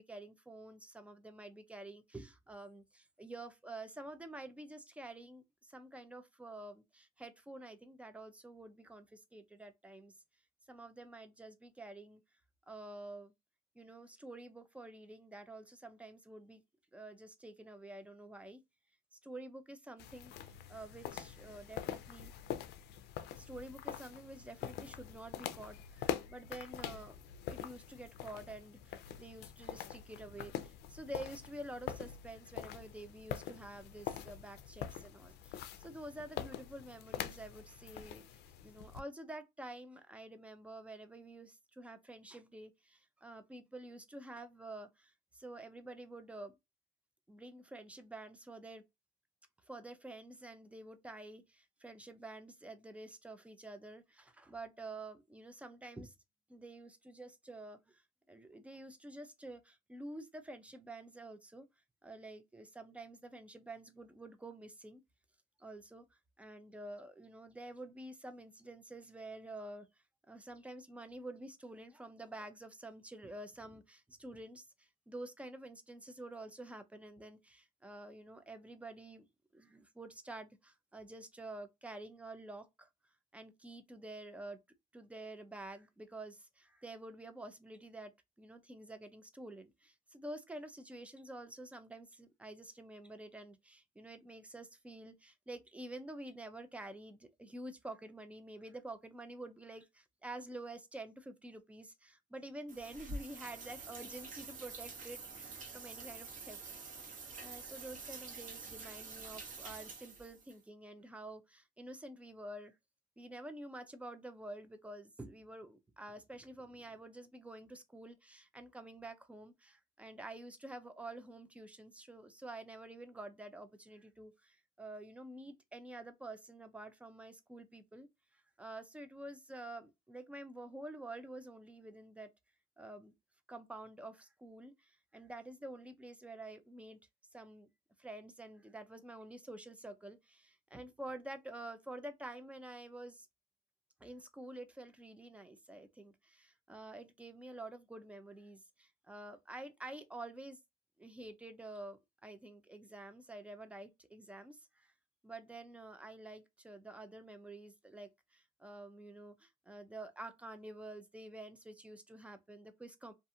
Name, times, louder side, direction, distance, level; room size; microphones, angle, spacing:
voice 1, 0.0-10.1 10.7-12.2 12.7-13.3 13.8-16.6 16.9-18.6 19.1-22.3 23.3-27.2 27.5-46.6 47.3-48.8 49.7-56.1 56.5-61.7 62.0-65.0 65.6-66.1 66.4-69.9 70.3-79.3 79.5-82.9 83.3-84.6 84.9-106.6 107.0-112.8 113.2-128.1 128.3-132.3 132.8-133.1 133.5-137.0 137.3-137.7 138.0-143.3 144.0-150.6 151.0-154.9 155.2-163.1, right 2 dB, 10° right, 0.5 m, -49 dB
sound 1, 20.0-39.0, left 10 dB, 80° left, 0.4 m, -44 dB
sound 2, 102.7-110.5, right 4 dB, 50° right, 1.1 m, -47 dB
2.5 x 2.4 x 2.7 m
cardioid pair, 110°, 17 cm